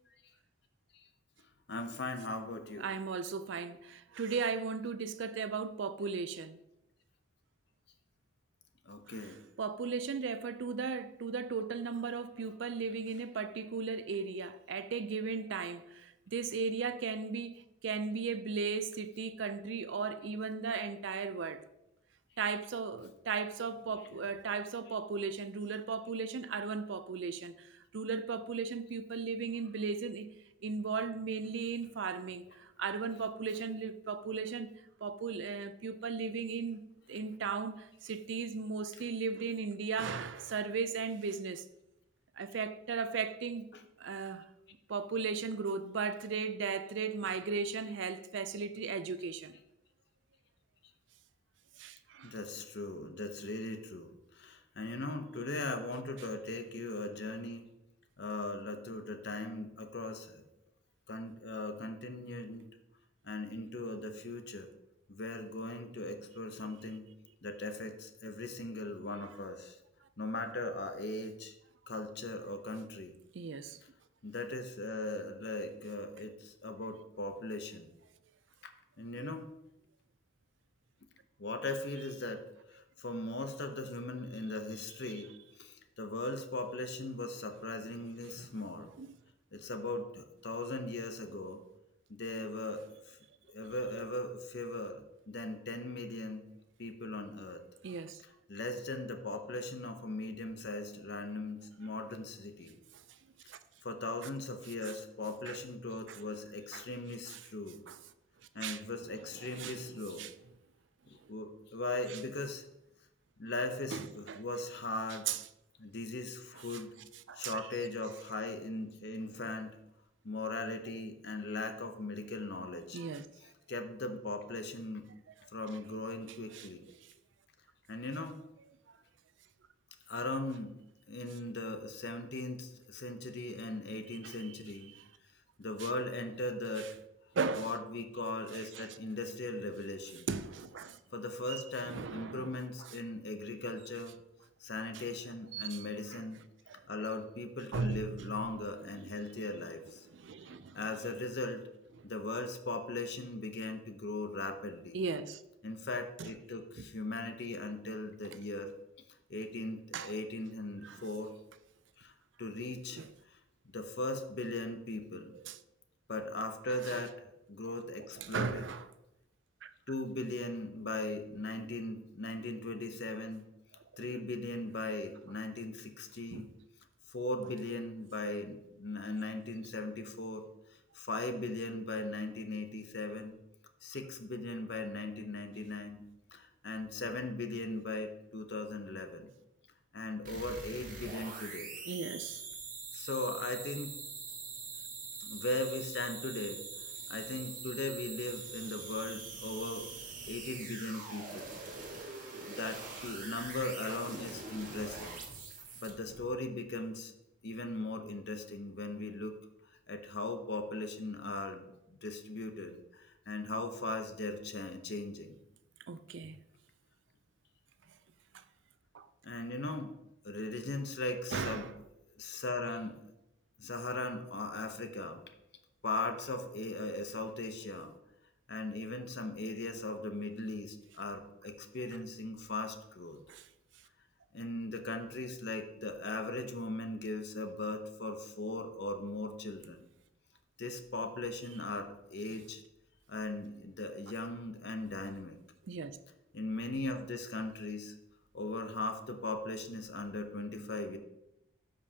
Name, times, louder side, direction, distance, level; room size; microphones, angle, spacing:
voice 1, 1.7-2.9 8.8-9.4 24.1-24.2 38.9-39.0 43.7-43.8 52.2-57.7 58.2-60.4 61.1-62.7 63.2-64.7 65.1-67.1 67.4-69.8 70.2-71.5 71.9-73.2 74.2-77.9 78.6-78.7 79.0-79.5 81.4-82.4 82.7-85.3 85.6-88.9 89.5-91.6 92.1-93.2 93.5-95.0 95.3-96.5 96.8-97.6 98.5-102.8 103.8-107.8 108.5-110.2 111.1-112.6 113.4-115.3 115.8-116.9 117.3-119.8 120.2-123.0 123.7-125.0 125.5-126.8 127.9-128.4 130.1-130.8 131.1-134.9 135.6-136.9 137.6-140.3 141.1-144.2 144.6-146.4 146.9-150.1 150.7-151.7 152.0-155.0 155.6-158.7 159.3-161.3 162.0-162.1 162.4-163.0 163.7-165.4 166.1-167.2 167.5-168.6 169.9-173.5 174.0-176.5 177.1-180.5 180.9-183.4 183.8-186.0 186.3-189.3 189.9-191.7 192.9-193.9 195.2-196.6 197.1-199.9 200.3-201.5 202.0-202.1 202.4-205.2 205.8-207.1 207.4-209.4 209.9-215.4 219.2-219.9 220.2-221.7 222.2-223.0 223.6-225.2 225.8-227.9 228.5-233.2 234.3-239.8 240.6-242.6 243.1-245.4 246.3-247.9 248.3-251.0, left 2 dB, 55° left, 0.7 m, -39 dB
voice 2, 2.8-6.6 9.6-21.6 22.4-27.7 27.9-30.3 30.6-34.7 35.0-41.6 42.4-43.7 44.0-44.4 44.9-49.5 51.8-52.3 69.2-69.3 73.3-73.8 88.3-88.5 89.0-89.1 97.8-98.2 103.5-103.6 104.8-104.9 105.5-105.6 106.1-106.2 106.7-106.8 107.3-107.4 107.9-108.0 108.6-108.8 109.4-110.3 112.1-112.2 113.9-114.4 115.3-115.4 116.6-116.8 117.3-117.7 122.9-123.3 126.5-126.7 134.2-134.6 135.0-135.1 135.8-135.9 137.3-137.7 138.5-138.9 140.3-141.0 141.5-142.5 142.8-142.9 144.9-145.0 145.5-145.9 146.7-146.8 147.7-148.3 149.0-149.1 150.1-150.8 154.9-155.4 156.2-156.3 159.9-160.1 160.8-161.0 161.2-161.3 163.0-163.1 165.3-165.6 166.9-167.0 168.2-168.8 169.6-169.7 174.1-174.2 176.3-176.5 191.9-192.4 215.9-216.4 218.9-219.1 221.3-221.7 233.3-233.5 245.7-246.0, right 5 dB, 65° right, 0.4 m, -37 dB
sound 1, 190.3-206.2, right 4 dB, 40° right, 1.4 m, -44 dB
12.5 x 5.2 x 2.8 m
head